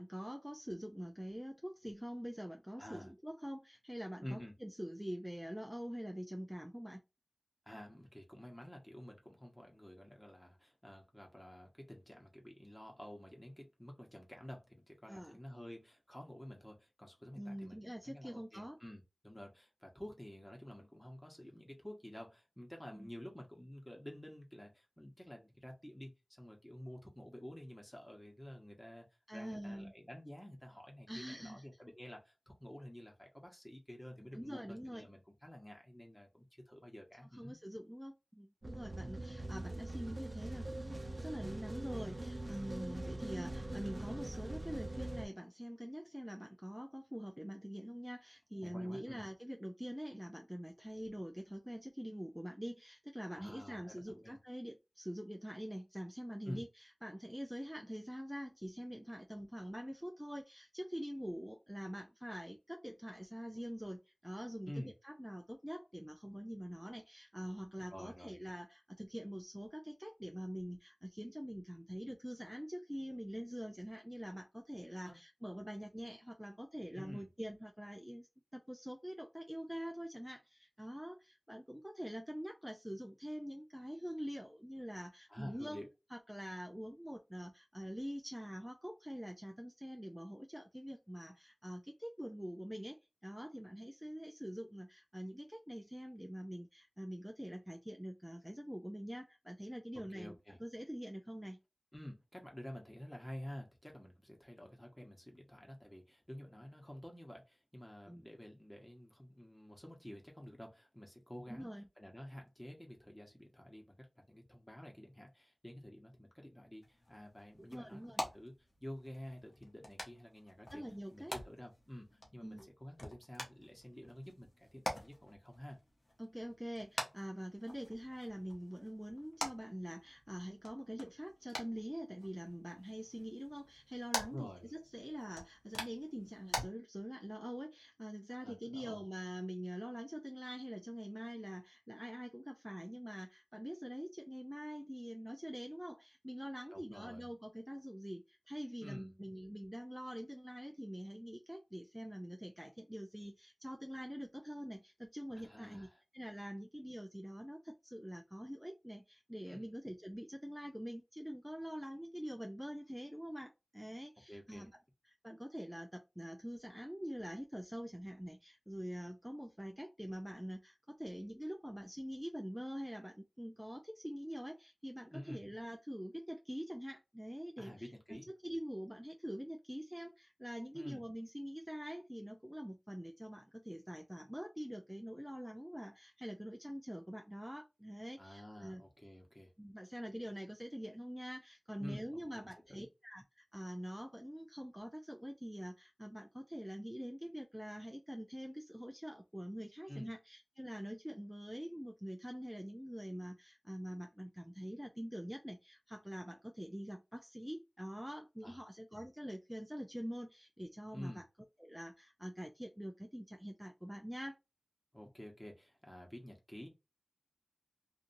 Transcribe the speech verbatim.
có có sử dụng, ờ, cái, ơ, thuốc gì không? Bây giờ bạn có sử À. dụng thuốc không? Hay là bạn Ừm, có cái ừm. tiền sử gì về, à, lo âu hay là về trầm cảm không bạn? À, thì cũng may mắn là, kiểu, mình cũng không phải người, gọi là, gọi là, ờ, gặp là cái tình trạng mà, kiểu, bị lo âu mà dẫn đến cái mức là trầm cảm đâu, thì chỉ coi là chỉ Ờ. nó hơi khó ngủ với mình thôi. Còn s cuộc sống hiện tại Ừm, thì có mình nghĩa là trước thấy khá là kia ô không kê. có. Ừm, đúng rồi. Và thuốc thì, ờ, nói chung là mình cũng hông có sử dụng những cái thuốc gì đâu. Ừm, chắc là Ừm. nhiều lúc mình cũng, gọi là, đinh ninh, kiểu là, ừm, chắc là ra tiệm đi, xong rồi, kiểu, mua thuốc ngủ về uống đi, nhưng mà sợ thì tức là người ta ra người ta À. lại đánh giá, người ta hỏi này kia này nọ kia. Tại mình nghe là thuốc ngủ là hình như là phải có bác sĩ kê đơn thì mới được Đúng mua rồi, đó, đúng cho nên rồi. là mình cũng khá là ngại nên là cũng chưa thử bao giờ cả. Không không có Ừm. sử dụng, đúng không? Ừm, đúng rồi, bạn, à, bạn đã suy nghĩ như thế là cũng rất là đúng đắn rồi. Ừm, vậy thì, à, à, mình có một số các cái lời khuyên này, bạn xem cân nhắc xem là bạn có có phù hợp để bạn thực hiện không nha. Thì, Hay à, quá, hay mình quá, nghĩ ừm. là cái việc đầu tiên ấy là bạn cần phải thay đổi cái thói quen trước khi đi ngủ của bạn đi. Tức là bạn hãy À, giảm thay sử đổi thói dụng các quen. cái điện sử dụng điện thoại đi này, giảm xem màn hình Ừm. đi. Bạn sẽ giới hạn thời gian ra, chỉ xem điện thoại tầm khoảng ba mươi phút thôi. Trước khi đi ngủ là bạn phải cất điện thoại ra riêng rồi. Đó, dùng những cái Ừm. biện pháp nào tốt nhất để mà không có nhìn vào nó này. À, hoặc là Rồi, có rồi. thể là, à, thực hiện một số các cái cách để mà mình, à, khiến cho mình cảm thấy được thư giãn trước khi mình lên giường. Chẳng hạn như là bạn có thể là Ơ. mở một bài nhạc nhẹ, hoặc là có thể là ngồi Ừm. thiền, hoặc là y s tập một số cái động tác yoga thôi chẳng hạn. Đó, bạn cũng có thể là cân nhắc là sử dụng thêm những cái hương liệu như là À, mùi hương hương, liệu. hoặc là uống một, ờ, ờ, ly trà hoa cúc hay là trà tâm sen để mà hỗ trợ cái việc mà, ờ, kích thích buồn ngủ của mình ấy. Đó, thì bạn hãy sư hãy sử dụng, ờ, ờ, những cái cách này xem để mà mình, à, mình có thể là cải thiện được, ờ, cái giấc ngủ của mình nha. Bạn thấy là cái Ô điều kê, này ô bạn kê. có dễ thực hiện được không này? Ừm, cách bạn đưa ra mình thấy rất là hay ha. Thì chắc là mình cũng sẽ thay đổi cái thói quen mình sử dụng điện thoại đó, tại vì đúng như bạn nói nó không tốt như vậy. Nhưng mà Ừm. để về để không ừm, một sớm một chiều thì chắc không được đâu. Mình sẽ cố Đúng gắng rồi. phần nào đó hạn chế cái việc thời gian sử dụng điện thoại đi bằng cách đặt những cái thông báo này kia chẳng hạn. Đến cái thời điểm đó thì mình cất điện thoại đi. À, và Đúng như rồi, bạn nói đúng thì rồi. thử yoga hay thử thiền định này kia hay là nghe nhạc các Rất kiểu là nhiều thì mình cách. chưa thử đâu. Ừm, nhưng mà mình Ừm. sẽ cố gắng thử xem sao, để xem liệu nó có giúp mình cải thiện được cái giấc ngủ này không ha. Ô kê, ô kê. À, và cái vấn đề thứ hai là mình vẫn muốn cho bạn là, à, hãy có một cái liệu pháp cho tâm lý này, tại vì là bạn hay suy nghĩ, đúng không? Hay lo lắng thì Rồi. sẽ rất dễ là dẫn đến cái tình trạng là rối rối loạn lo âu ấy. À, thực ra thì À, cái lo điều âu. mà mình, ờ, lo lắng cho tương lai hay là cho ngày mai là là ai ai cũng gặp phải, nhưng mà bạn biết rồi đấy, chuyện ngày mai thì nó chưa đến, đúng không? Mình lo lắng Đúng thì nó rồi. đâu có cái tác dụng gì. Thay vì là Ừm. mình mình đang lo đến tương lai ấy, thì mình hãy nghĩ cách để xem là mình có thể cải thiện điều gì cho tương lai nó được tốt hơn này, tập trung vào hiện tại này, À. hay là làm những cái điều gì đó nó thật sự là có hữu ích này, để Ừm. mình có thể chuẩn bị cho tương lai của mình, chứ đừng có lo lắng những cái điều vẩn vơ như thế, đúng không bạn? Đấy, Ô kê, ô à, kê. bạn bạn có thể là tập, à, thư giãn như là hít thở sâu chẳng hạn này, rồi, à, có một vài cách để mà bạn, à, có thể những cái lúc mà bạn suy nghĩ vẩn vơ hay là bạn, ừm, có thích suy nghĩ nhiều ấy, thì bạn có Ừm, ừm. thể là thử viết nhật ký chẳng hạn. Đấy, để, À, viết nhật à, ký. trước khi đi ngủ bạn hãy thử viết nhật ký xem là những cái điều Ừm. mà mình suy nghĩ ra ấy, thì nó cũng là một phần để cho bạn có thể giải tỏa bớt đi được cái nỗi lo lắng và hay là cái nỗi trăn trở của bạn đó. Đấy, ờ, À, ô kê, ô kê. ừm, bạn xem là cái điều này có dễ thực hiện không nha. Còn Ừm, nếu ô như kê, mà mình bạn sẽ thấy thử. là, à, nó vẫn không có tác dụng ấy, thì, à, à, bạn có thể là nghĩ đến cái việc là hãy cần thêm cái sự hỗ trợ của người khác chẳng Ừm. hạn, như là nói chuyện với một người thân hay là những người mà, à, mà bạn bạn cảm thấy là tin tưởng nhất này, hoặc là bạn có thể đi gặp bác sĩ. Đó, những Ờ. họ sẽ có những cái lời khuyên rất là chuyên môn để cho mà Ừm. bạn có thể là, à, cải thiện được cái tình trạng hiện tại của bạn nha. Ô kê, ô kê. À, viết nhật ký.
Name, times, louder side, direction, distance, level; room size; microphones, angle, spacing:
voice 1, 0.0-7.0 15.1-15.4 17.4-18.8 22.9-23.1 29.3-29.9 31.1-31.6 34.3-35.1 37.3-56.7 57.0-85.8 86.1-101.6 108.1-108.2 111.5-111.9 117.7-118.2 120.7-121.3 122.4-122.7 126.2-164.7 165.1-188.8 189.6-211.3 211.6-214.4, equal, 10° right, 0.4 m, -45 dB
voice 2, 2.8-3.1 4.2-4.5 7.7-17.8 18.0-29.1 29.3-37.6 48.6-49.2 53.4-54.4 56.4-56.6 64.7-64.9 67.9-68.4 75.1-75.2 76.9-77.3 85.3-85.9 99.9-100.6 101.9-111.7 112.0-118.5 118.8-120.8 121.1-125.8 134.3-134.7 138.4-139.0 146.7-147.3 148.8-149.1 155.4-156.0 159.5-159.7 164.3-164.7 175.1-175.4 177.6-178.3 180.7-181.0 188.2-189.5 191.8-192.9 199.9-200.1 208.4-208.6 210.9-211.2 214.9-216.7, left 1 dB, 20° left, 1.1 m, -50 dB
sound 1, 38.6-45.3, right 1 dB, 80° right, 0.6 m, -43 dB
sound 2, 116.8-136.7, left 1 dB, 90° left, 0.8 m, -47 dB
2.8 x 2.5 x 2.6 m
wide cardioid pair, 45°, 0 cm